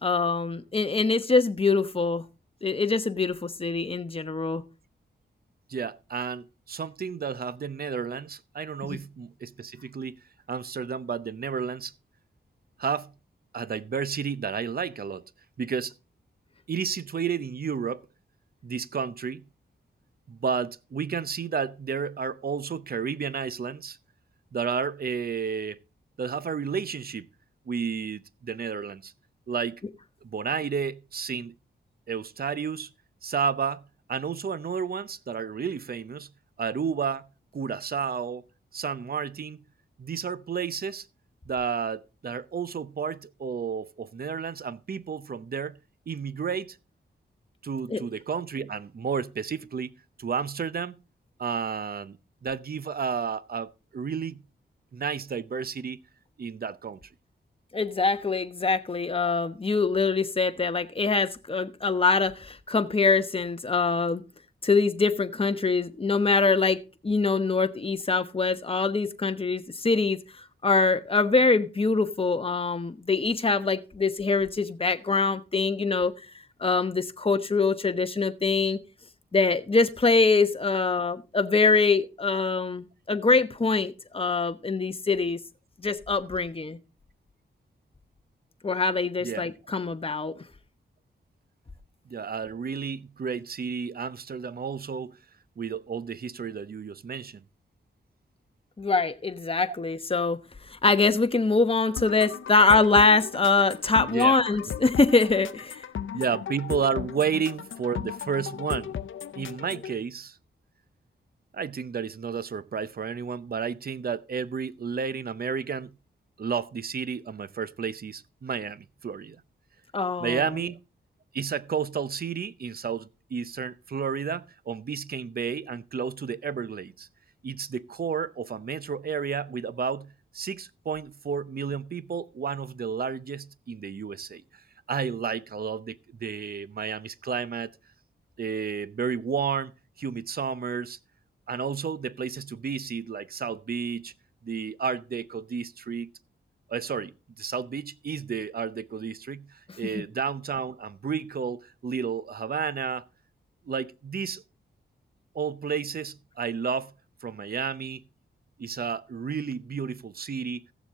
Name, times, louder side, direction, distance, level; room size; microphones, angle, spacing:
voice 1, 0.0-2.2 2.6-4.6 8.8-9.0 47.9-48.0 57.7-64.2 64.6-70.2 70.6-76.3 76.6-78.8 79.3-85.4 85.8-86.8 88.6-90.4 98.8-100.4 100.7-105.8 119.9-120.5, left 4 dB, 25° left, 1.0 m, -24 dB
voice 2, 5.7-10.2 10.5-11.9 12.8-13.1 13.5-15.2 15.6-15.9 16.7-18.1 18.6-19.4 20.3-24.0 24.5-25.8 26.2-27.3 27.7-29.1 29.5-29.8 30.2-31.5 32.1-32.9 33.2-33.8 34.1-36.3 36.6-37.3 37.5-38.4 38.7-39.6 40.0-41.1 41.5-45.7 46.1-46.8 47.6-51.0 51.4-52.2 52.4-54.4 54.9-56.0 56.4-57.0 89.2-89.5 92.1-95.2 95.6-97.4 99.7-99.8 104.1-104.4 106.1-108.9 109.4-110.4 111.5-115.9 116.4-119.4 120.2-120.8 121.3-127.1 127.4-134.4 134.9-137.7 138.4-139.7 140.0-141.0 141.5-144.1 144.4-146.1 146.7-153.0 153.7-154.4 155.3-156.9 157.2-158.0 158.6-160.6, right 6 dB, 45° right, 0.6 m, -31 dB
sound 1, 102.0-109.9, left 8 dB, 70° left, 0.6 m, -36 dB
15.5 x 7.1 x 3.6 m
cardioid pair, 75°, 21 cm